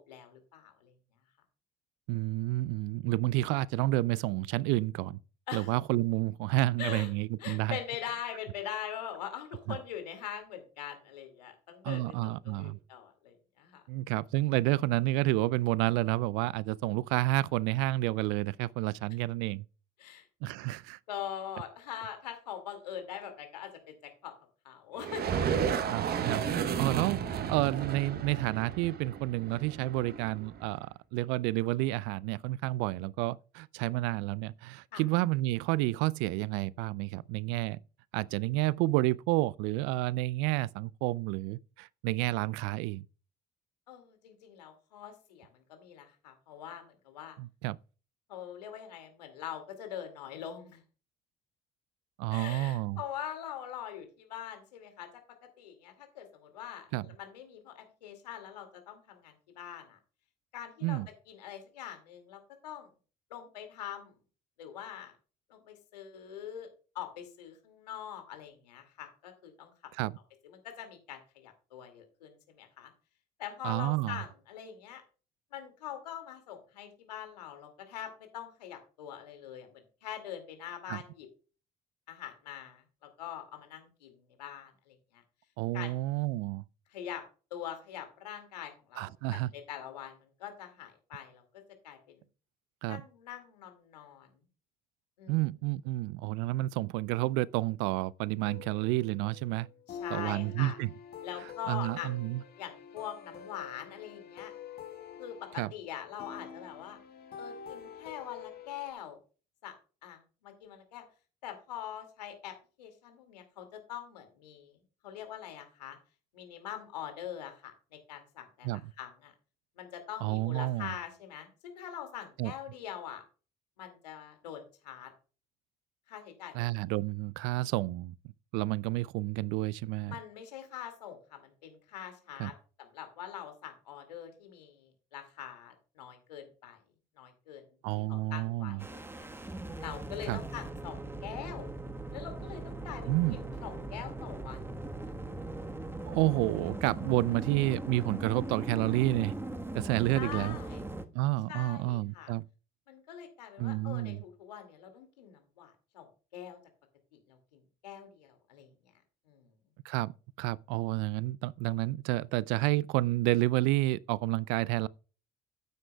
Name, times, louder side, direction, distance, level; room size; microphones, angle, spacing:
voice 1, 0.1-0.9 5.5-5.7 6.8-7.1 7.4-13.8 20.0-20.3 21.1-24.3 24.6-25.4 34.9-35.0 43.9-47.4 48.3-50.8 52.3-55.1 55.6-60.0 60.5-61.0 61.3-62.9 63.3-64.1 64.6-65.1 65.5-66.7 66.9-69.7 70.0-70.1 70.4-72.9 73.4-75.0 75.5-81.3 82.1-85.2 85.7-86.0 86.9-87.2 87.5-92.2 92.9-94.3 95.2-95.4 99.9-100.8 101.2-102.1 102.6-104.5 105.2-107.0 107.4-109.2 109.6-109.7 110.0-111.0 111.4-114.8 115.0-116.0 116.3-119.3 119.8-123.2 123.8-125.1 126.1-126.7 130.1-136.8 137.2-139.3 139.8-141.7 142.1-144.6 144.9-145.1 150.1-150.8 151.5-152.3 152.9-156.6 157.3-158.7 159.3-159.5, left 10 dB, 80° left, 2.2 m, -43 dB
voice 2, 2.1-5.2 5.5-7.8 9.7-9.8 11.8-12.8 13.9-19.6 20.4-21.0 25.9-26.4 26.7-37.8 38.1-43.0 47.4-47.8 52.2-53.0 56.9-57.1 60.8-61.1 70.0-70.1 73.6-74.2 80.9-81.0 85.6-86.6 89.0-89.5 92.8-93.0 95.3-99.7 100.1-100.9 101.7-102.4 105.6-105.7 118.6-118.8 120.2-120.9 122.4-122.5 126.5-128.1 128.5-130.1 132.4-132.5 137.8-138.8 140.3-140.4 143.1-143.4 146.1-149.3 149.7-150.6 151.1-152.4 153.6-154.2 159.8-160.1 160.4-164.9, right 19 dB, 65° right, 0.4 m, -30 dB
sound 1, 25.0-30.6, right 7 dB, 50° right, 1.1 m, -33 dB
Twlight Piano loop, 98.4-108.9, left 7 dB, 50° left, 1.9 m, -47 dB
sound 2, 138.8-151.1, right 2 dB, 10° right, 1.3 m, -40 dB
12.0 x 9.3 x 2.2 m
hypercardioid pair, 55°, 20 cm